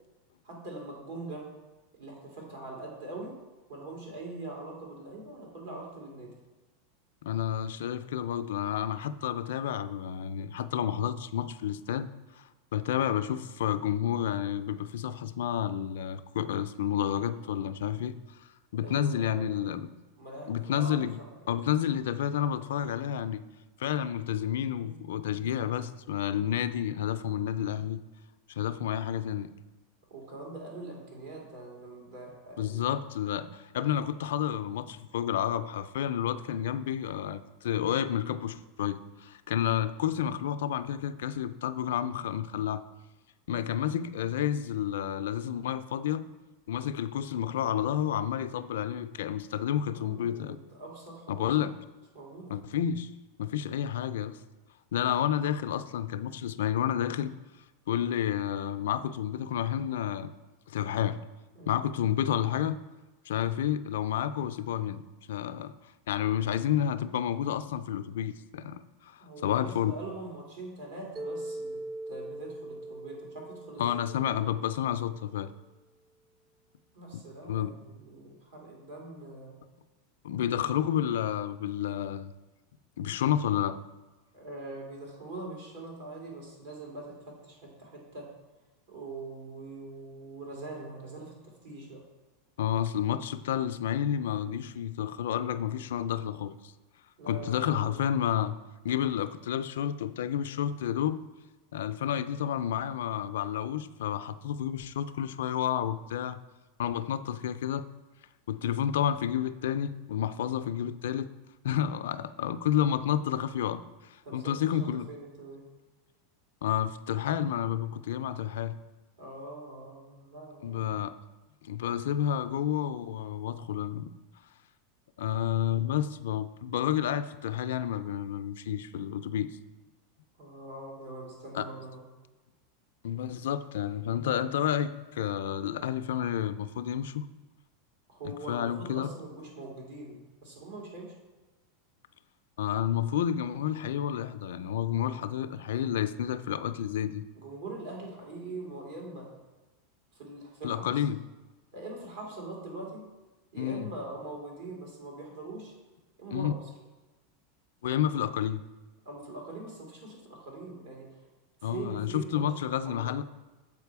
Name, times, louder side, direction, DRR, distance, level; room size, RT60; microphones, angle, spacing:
voice 1, 0.4-1.5 2.0-3.3 3.7-6.3 18.7-19.7 20.2-21.6 24.8-25.5 30.1-32.9 49.9-51.7 52.1-52.6 61.5-61.8 69.2-71.8 72.1-74.3 76.9-79.5 84.3-88.3 88.9-92.0 97.2-98.0 114.2-115.6 119.2-120.9 130.4-132.0 138.1-141.1 145.1-145.2 147.3-149.3 150.1-151.0 151.7-153.0 153.5-155.7 156.2-156.6 159.0-161.2 161.6-163.2, right 2 dB, 75° right, -2 dB, 2.7 m, -43 dB
voice 2, 7.2-12.1 12.4-12.5 12.7-18.2 18.7-19.9 20.5-21.2 21.5-23.4 23.8-28.0 28.5-29.5 32.6-42.8 43.5-46.3 46.7-50.6 51.3-51.7 52.5-53.1 53.4-54.4 54.9-57.3 57.9-60.3 60.7-61.2 61.7-62.8 63.3-65.0 65.3-65.7 66.1-70.0 73.8-75.5 77.4-77.7 80.2-82.3 83.0-83.8 92.6-96.7 97.3-98.6 98.8-101.2 101.7-106.4 106.8-107.8 108.5-111.3 111.6-113.8 114.3-115.1 116.6-118.8 120.6-121.1 121.6-124.1 125.2-129.5 131.5-131.7 133.0-137.3 138.2-139.1 142.6-147.2 150.6-151.2 153.6-153.9 156.3-156.5 157.8-158.6 161.6-163.2, left 10 dB, 85° left, 12 dB, 0.4 m, -30 dB
Mallet percussion, 71.2-75.3, right 2 dB, 20° right, 0.4 m, -41 dB
7.4 x 4.8 x 4.7 m, 1.2 s
supercardioid pair, 125°, 0 cm